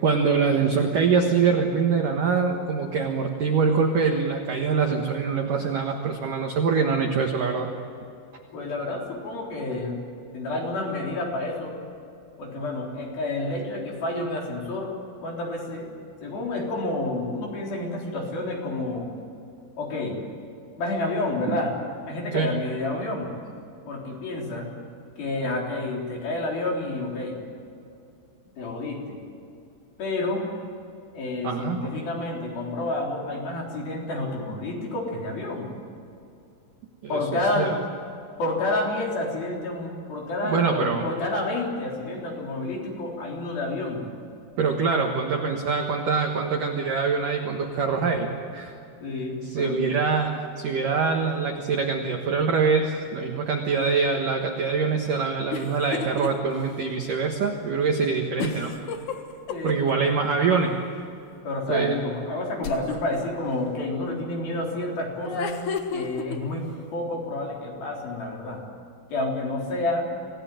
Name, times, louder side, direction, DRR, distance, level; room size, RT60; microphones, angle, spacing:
voice 1, 0.0-7.7 21.5-21.6 22.3-22.5 31.4-31.9 37.0-37.2 37.6-37.7 40.4-41.1 44.6-48.7 49.4-58.8 59.6-60.8 61.7-62.0, right 5 dB, 65° right, 3 dB, 2.1 m, -24 dB
voice 2, 8.5-10.0 10.3-11.7 12.4-15.0 15.2-15.9 16.2-19.1 19.8-20.2 20.8-21.7 22.1-23.3 23.9-24.7 25.2-27.4 28.6-29.2 30.0-30.4 31.1-35.7 37.1-37.8 38.4-44.0 49.0-49.8 59.5-59.8 61.4-65.5 65.9-68.6 69.1-70.1, left 2 dB, 50° left, -1 dB, 5.2 m, -29 dB
Girl soft laughing, 55.5-56.3 56.7-56.8 58.4-60.1 62.6-63.2 65.2-66.4, left 5 dB, 85° left, 1.6 m, -31 dB
27.0 x 17.5 x 9.1 m, 2.6 s
omnidirectional pair, 6.0 m